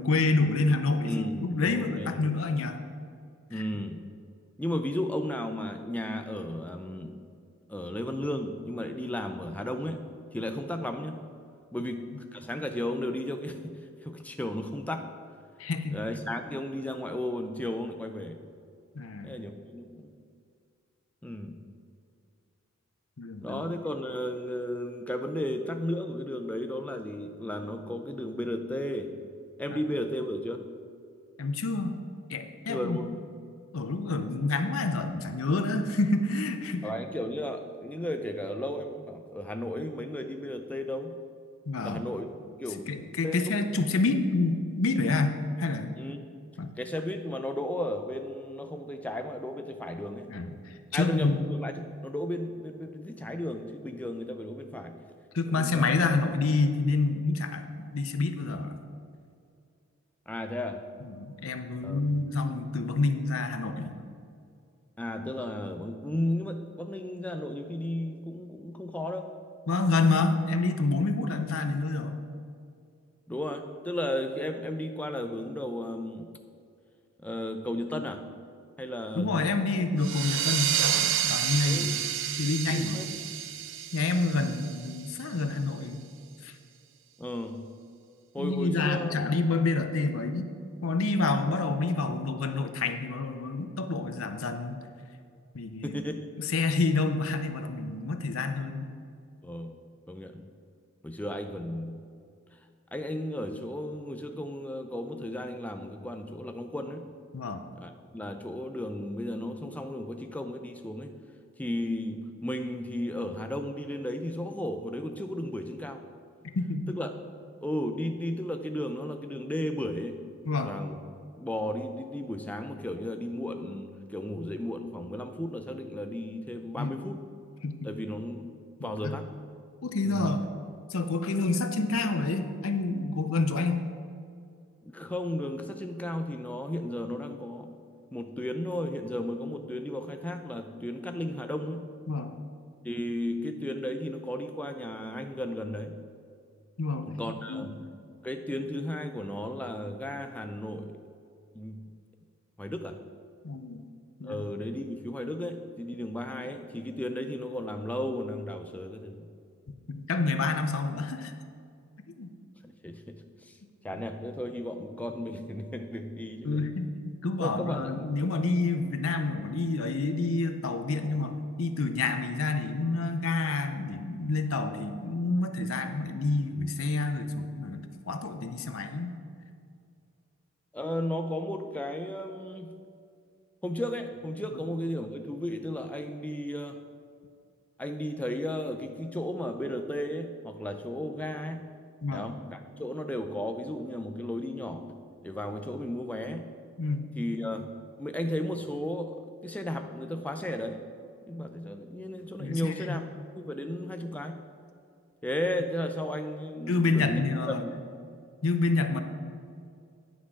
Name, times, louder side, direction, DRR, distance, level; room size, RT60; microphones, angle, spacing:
voice 1, 0.0-1.1 1.4-2.8 3.5-3.6 10.4-10.5 15.6-16.1 18.9-19.4 23.2-23.6 29.7-29.8 31.4-32.0 32.3-33.0 33.7-36.9 41.7-42.0 42.9-46.0 46.6-46.7 50.3-50.5 50.9-51.4 55.3-58.8 61.1-64.0 69.7-72.2 79.1-81.9 82.4-83.0 83.9-86.1 86.4-86.5 88.4-90.5 90.8-94.8 95.5-96.0 96.4-99.0 107.3-107.6 116.6-117.0 120.4-120.7 126.8-126.9 127.6-127.9 128.8-129.2 129.8-130.4 130.9-133.8 142.1-142.3 146.8-147.8 153.4-153.8 154.2-154.4 159.9-161.3 162.2-162.3 163.9-164.0 166.4-179.1 192.0-192.3 196.8-197.1 202.4-203.0 206.7-207.6 208.4-209.0, left 3 dB, 90° left, 8 dB, 0.7 m, -28 dB
voice 2, 1.1-2.1 3.5-4.0 4.6-7.2 7.7-10.0 10.3-11.2 11.7-15.1 15.9-18.4 19.2-20.1 21.2-21.6 23.4-29.2 29.6-30.7 32.7-33.2 36.8-41.2 41.8-42.3 42.6-43.0 43.2-43.7 46.0-46.2 46.8-50.3 50.9-55.0 55.5-55.9 60.3-60.8 61.8-62.1 65.0-69.3 73.3-76.4 77.2-78.3 78.8-79.6 81.6-82.0 82.7-83.0 87.2-87.7 88.3-89.2 95.8-96.2 99.4-99.8 100.1-100.4 101.0-102.0 102.9-107.1 107.7-111.1 111.6-116.0 116.9-117.2 117.6-120.3 120.6-121.0 121.4-127.2 127.8-128.5 128.8-129.3 130.0-130.3 134.8-137.7 138.1-141.8 142.8-146.0 147.1-147.8 148.2-151.0 151.5-151.8 152.6-153.0 154.2-159.3 162.6-163.6 163.8-166.6 167.4-168.1 180.7-182.7 183.6-186.8 187.8-191.7 192.1-195.0 195.2-196.5 197.2-197.7 198.0-200.9 201.2-203.0 203.4-204.4 205.2-207.2 207.6-207.8, left 1 dB, 5° left, 6 dB, 0.4 m, -34 dB
sound 1, 80.0-85.3, right 10 dB, 65° right, 0.5 m, -30 dB
9.8 x 6.1 x 4.8 m, 2.3 s
head